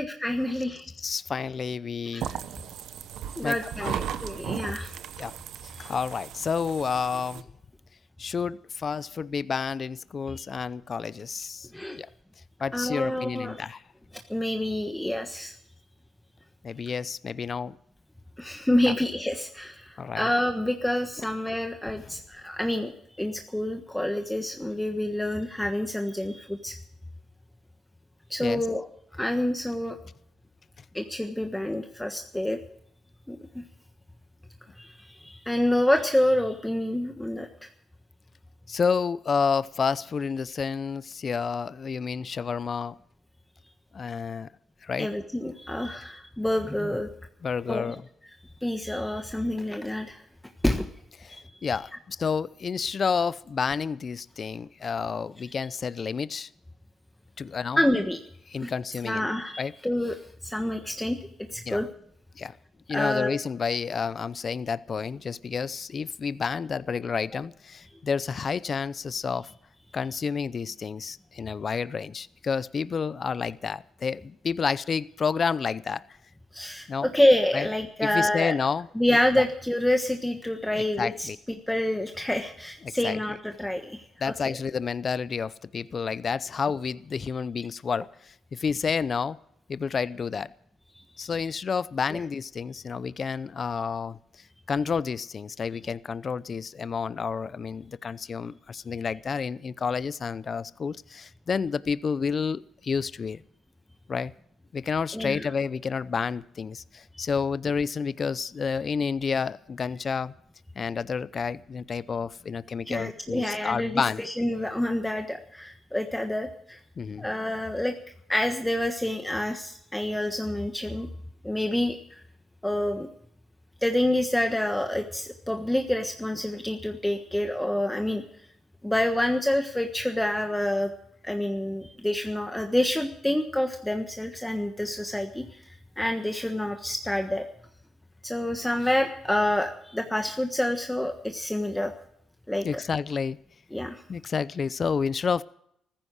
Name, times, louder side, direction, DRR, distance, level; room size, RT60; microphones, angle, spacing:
voice 1, 0.0-0.9 2.1-2.2 3.4-4.9 5.8-5.9 10.3-10.4 11.7-12.0 12.7-13.5 14.3-15.5 18.4-22.9 23.2-26.8 28.3-28.8 29.2-30.0 30.9-32.6 33.3-33.6 34.8-37.5 45.0-47.1 47.7-47.8 48.6-50.2 50.6-50.8 51.3-51.4 57.8-58.2 58.6-58.7 59.0-60.2 60.4-61.2 61.5-61.9 62.9-63.4 76.5-78.5 78.9-81.3 81.7-84.0 84.4-84.6 92.1-92.2 105.1-105.5 112.9-116.8 117.2-117.9 118.3-121.1 121.4-122.2 122.6-123.1 123.8-128.2 128.8-130.9 131.2-137.4 138.2-141.9 142.5-142.8 143.7-144.0, left 1 dB, 5° left, 4 dB, 1.4 m, -27 dB
voice 2, 1.0-2.3 3.4-4.0 5.2-5.3 5.6-7.5 8.2-12.1 12.6-13.8 16.6-17.8 18.9-19.0 20.0-20.3 28.4-28.7 38.7-43.0 43.9-44.5 44.8-45.1 45.9-46.0 47.4-48.0 51.2-56.5 57.4-57.8 58.5-59.3 59.6-59.7 61.7-61.9 62.4-62.5 62.9-69.5 69.9-76.0 76.9-77.1 77.5-77.7 78.0-79.4 80.7-81.4 82.8-83.2 84.2-89.4 89.7-90.5 91.2-94.2 94.7-103.4 104.1-104.3 104.7-110.3 110.8-114.2 117.0-117.3 142.6-143.4 144.1-145.4, left 6 dB, 45° left, 17 dB, 0.6 m, -30 dB
sound 1, 2.2-7.4, right 9 dB, 80° right, 0.9 m, -36 dB
15.0 x 14.5 x 6.3 m, 0.71 s
cardioid pair, 90°, 0 cm